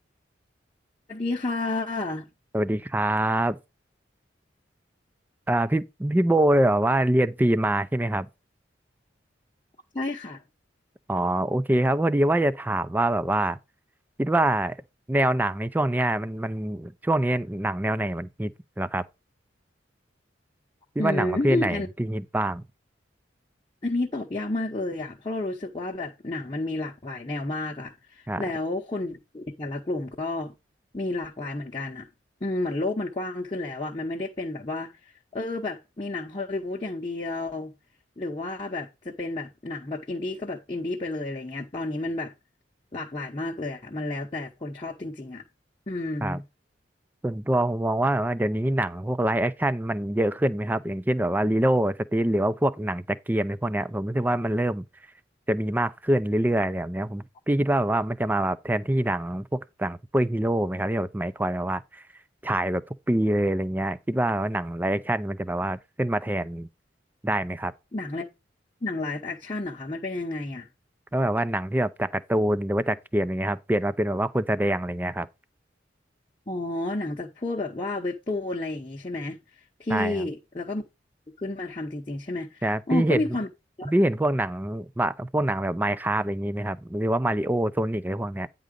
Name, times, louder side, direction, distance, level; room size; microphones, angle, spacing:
voice 1, 1.1-2.3 9.9-10.4 21.0-21.9 23.8-30.5 30.9-32.1 32.4-34.9 35.3-37.7 38.2-42.3 42.9-45.4 45.9-46.4 67.9-68.2 68.8-70.7 76.5-79.4 79.8-80.8 81.4-83.5 83.8-83.9, left 2 dB, 25° left, 0.8 m, -31 dB
voice 2, 2.5-3.6 5.5-8.3 11.1-13.6 14.2-14.8 15.1-19.1 21.0-22.6 28.3-28.4 46.2-46.4 47.2-54.8 55.5-62.0 62.4-62.8 63.1-66.7 67.2-67.7 71.1-75.3 79.9-80.3 82.6-83.2 83.8-88.5, right 1 dB, 10° right, 0.4 m, -25 dB
9.4 x 3.8 x 5.1 m
head